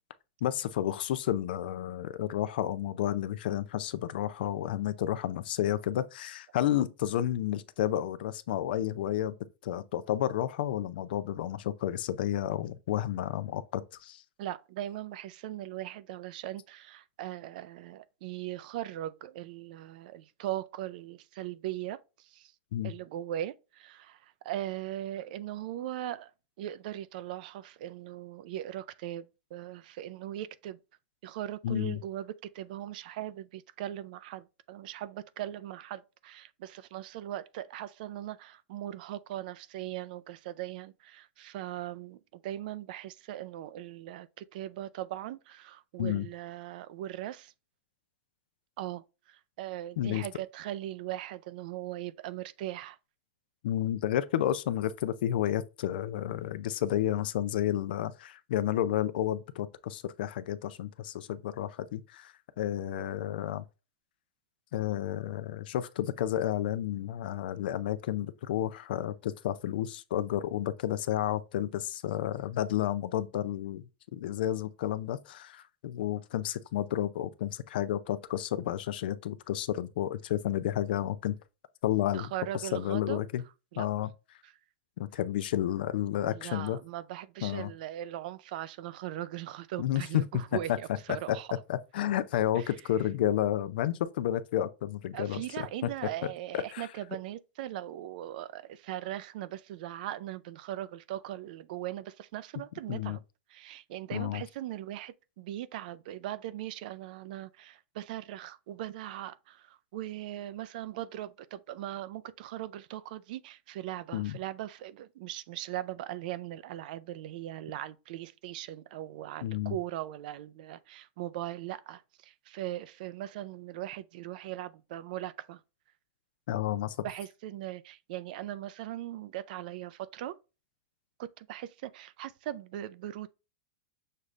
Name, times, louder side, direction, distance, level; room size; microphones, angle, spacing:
voice 1, 0.4-9.4 9.6-14.2 22.7-22.9 31.6-32.0 46.0-46.3 50.0-50.3 53.6-63.6 64.7-73.9 74.1-81.3 81.8-82.3 82.7-83.4 83.8-84.1 85.0-86.8 87.4-87.7 89.8-90.2 91.3-91.4 91.7-95.7 96.5-96.9 102.9-103.2 104.1-104.4 114.1-114.4 119.4-119.8 126.5-127.1, left 12 dB, 65° left, 0.5 m, -31 dB
voice 2, 14.4-22.5 22.8-26.3 26.6-30.8 31.2-47.5 48.8-53.0 82.1-83.2 83.7-84.1 84.4-84.5 86.2-91.5 92.5-92.7 95.1-103.2 103.5-125.6 127.0-130.4 131.2-133.3, right 13 dB, 55° right, 0.4 m, -39 dB
6.5 x 2.5 x 3.2 m
supercardioid pair, 150°, 6 cm